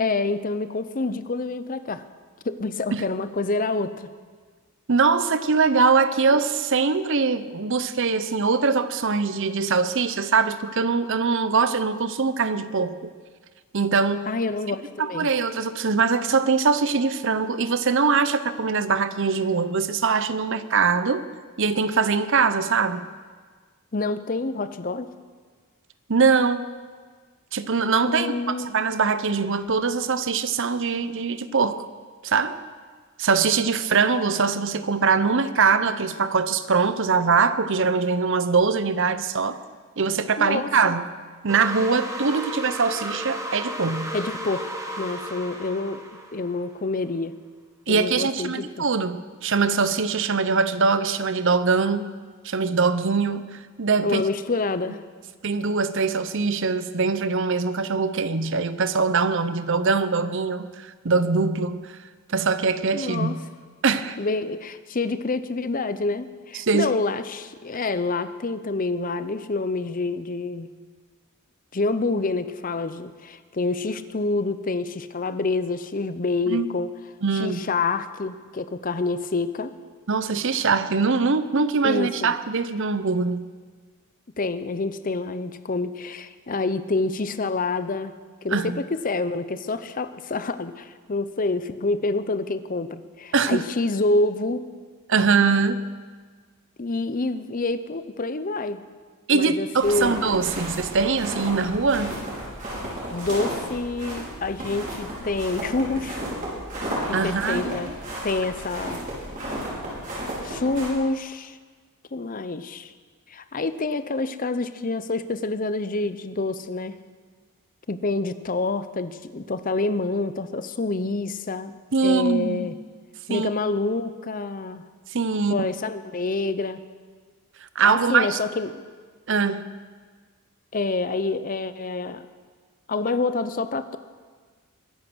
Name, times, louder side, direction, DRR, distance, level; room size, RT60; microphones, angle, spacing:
voice 1, 0.0-2.0 2.4-4.1 14.3-15.3 23.9-25.1 28.1-28.7 40.4-40.9 44.1-46.0 46.3-47.3 47.9-48.7 54.0-55.0 62.9-63.4 64.2-70.7 71.7-76.9 77.3-79.7 81.8-82.3 84.4-88.1 88.4-94.6 96.8-98.8 99.3-100.1 103.1-106.2 107.1-107.9 108.2-109.0 110.4-111.6 112.1-112.9 113.3-117.0 117.9-122.7 123.3-124.8 125.5-126.8 127.8-128.8 130.7-132.2 132.9-134.0, left 3 dB, 40° left, 12 dB, 0.7 m, -27 dB
voice 2, 4.9-13.1 13.7-14.3 15.0-21.2 21.6-23.1 26.1-26.6 27.5-31.9 32.2-32.6 33.2-39.6 40.0-41.0 41.4-44.1 47.9-52.1 52.4-54.2 55.4-61.8 62.3-63.4 63.8-64.2 66.5-66.9 76.5-76.7 77.2-77.6 80.1-83.4 88.5-88.8 93.3-93.6 95.1-95.8 99.3-102.2 106.8-108.0 121.9-122.7 123.3-123.5 125.1-125.7 127.7-128.4 129.3-129.6, right 4 dB, 55° right, 13 dB, 0.8 m, -22 dB
sound 1, 41.5-46.8, right 1 dB, 15° right, 1.6 m, -34 dB
sound 2, 99.8-110.9, right 1 dB, 35° right, 5.3 m, -33 dB
22.0 x 10.5 x 6.2 m, 1.5 s
head